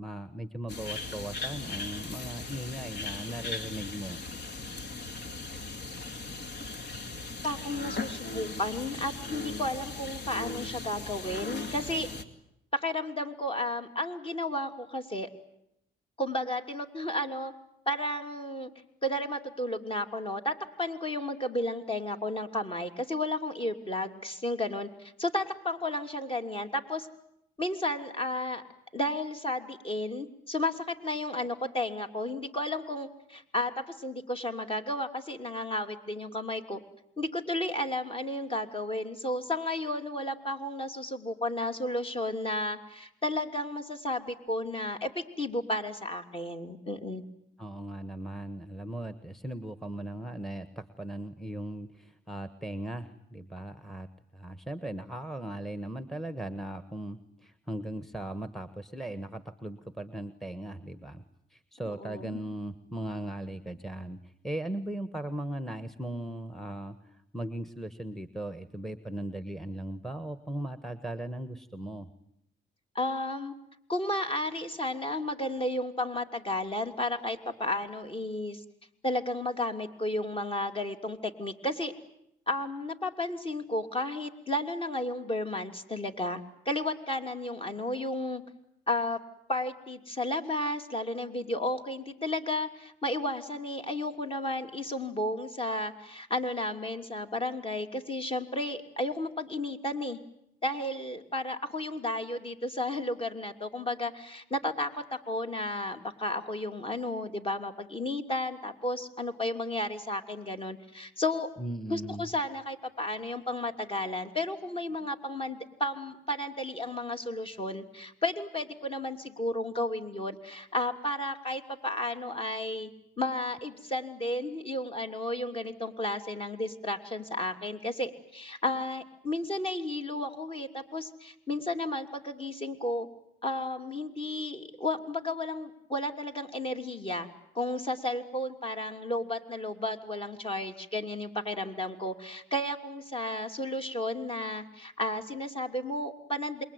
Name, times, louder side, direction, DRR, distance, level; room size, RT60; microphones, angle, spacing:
voice 1, 0.0-4.2 47.6-54.1 54.3-61.2 61.5-72.1 111.6-112.3, right 1 dB, ahead, 11 dB, 1.4 m, -38 dB
sound 1, 0.7-12.2, left 3 dB, 60° left, 2.7 m, -38 dB
voice 2, 7.4-12.1 12.7-15.3 16.2-17.5 17.9-18.7 19.0-27.1 27.6-28.6 28.9-36.8 37.2-47.2 61.8-62.4 72.9-73.5 73.9-78.6 79.0-81.9 82.5-88.4 88.9-89.2 89.5-100.2 100.6-111.5 111.9-122.9 123.2-133.1 133.4-137.3 137.5-146.6, left 1 dB, 25° left, 6 dB, 3.1 m, -33 dB
27.5 x 22.5 x 9.4 m, 0.78 s
cardioid pair, 90°, 20 cm